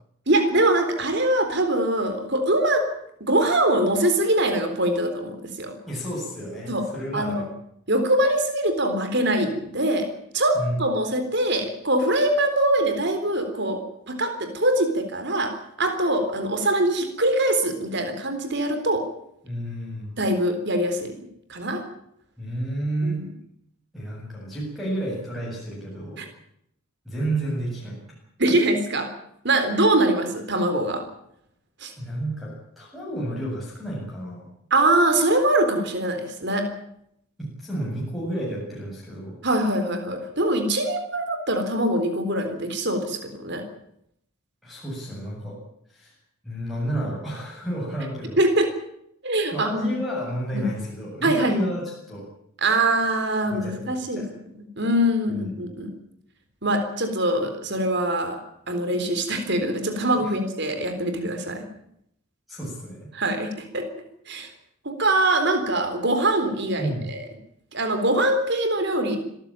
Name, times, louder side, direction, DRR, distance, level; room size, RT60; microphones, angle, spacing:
voice 1, 0.3-2.9 3.2-5.7 6.7-6.9 7.1-7.4 7.9-10.1 10.3-19.1 20.2-21.1 21.5-21.9 23.0-23.3 26.2-26.3 28.4-29.1 29.4-31.0 31.8-31.9 34.7-36.7 39.4-43.6 48.4-48.7 49.2-50.0 50.5-50.7 51.2-51.6 52.6-54.2 54.8-55.9 56.6-58.4 58.7-61.7 63.1-63.9 64.3-64.5 64.8-67.2 67.7-69.2, right 1 dB, 50° right, 7 dB, 3.9 m, -23 dB
voice 2, 5.9-7.4 10.5-10.8 19.4-20.2 22.4-23.2 23.9-26.2 27.0-28.0 28.4-28.6 32.0-34.5 37.4-39.4 44.6-45.6 45.9-46.1 46.4-48.4 49.5-52.2 52.6-52.8 53.5-54.3 55.3-55.5 60.2-60.3 62.5-63.1 66.8-67.1, right 1 dB, ahead, -4 dB, 7.9 m, -31 dB
26.5 x 14.5 x 9.0 m, 0.73 s
head